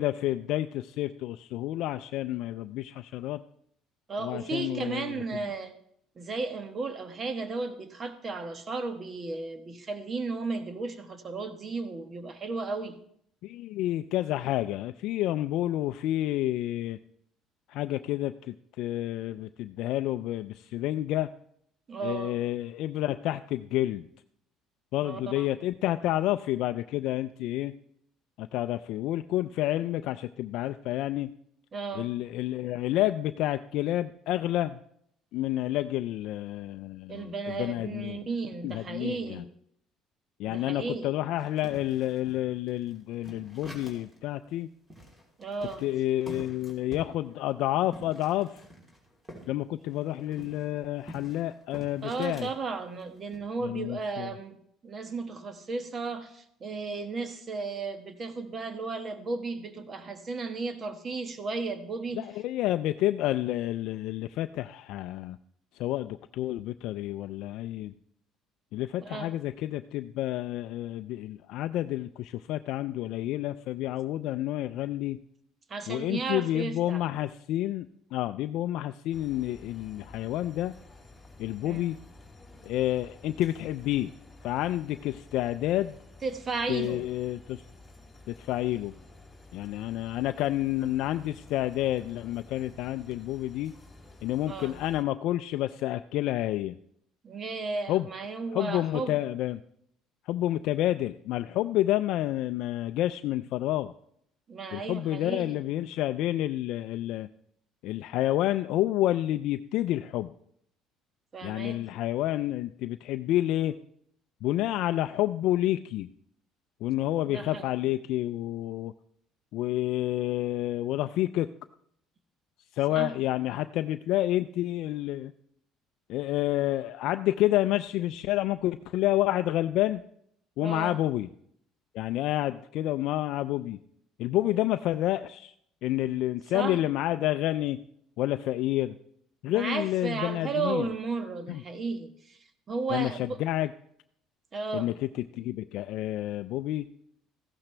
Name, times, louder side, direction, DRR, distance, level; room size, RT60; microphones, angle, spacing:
voice 1, 0.0-3.4 4.2-5.2 13.4-17.0 17.7-21.3 22.0-24.0 24.9-27.7 28.4-31.3 31.9-34.8 35.3-38.2 38.6-39.4 40.4-44.7 45.8-48.6 49.5-52.5 53.6-54.3 62.1-65.4 65.7-67.9 68.7-75.2 75.9-77.9 78.1-80.7 81.4-82.0 82.6-84.1 84.4-86.0 86.7-87.6 88.3-88.9 89.5-93.7 94.2-96.8 97.9-98.1 98.5-99.6 100.3-103.9 104.7-107.3 107.8-110.3 111.4-113.8 114.4-116.1 116.8-118.9 119.5-121.5 122.7-125.3 126.1-130.0 130.6-131.3 131.9-133.8 134.2-135.5 135.8-137.8 138.2-138.9 139.4-140.9 141.5-141.6 142.9-143.7 144.7-146.9, left 14 dB, 70° left, 9 dB, 0.4 m, -29 dB
voice 2, 4.1-5.7 6.2-13.0 21.9-22.4 25.0-25.5 31.7-32.2 37.1-39.5 40.5-41.1 45.4-45.9 52.0-54.6 54.8-62.2 69.0-69.3 75.7-77.0 81.6-81.8 86.2-87.0 94.5-94.7 97.2-99.2 104.5-105.6 111.3-111.9 117.2-117.7 122.9-123.1 130.6-131.0 136.5-136.8 139.5-142.4 142.7-143.4 144.5-144.9, right 4 dB, 35° right, 9 dB, 1.2 m, -34 dB
sound 1, 41.4-44.2 44.5-44.6 44.9-49.5 49.8-52.5 53.0-53.4, equal, 15° right, 3.4 m, -47 dB
sound 2, 79.1-95.0, left 2 dB, 10° left, 2.5 m, -52 dB
15.0 x 12.0 x 3.3 m, 0.69 s
cardioid pair, 105°, 0 cm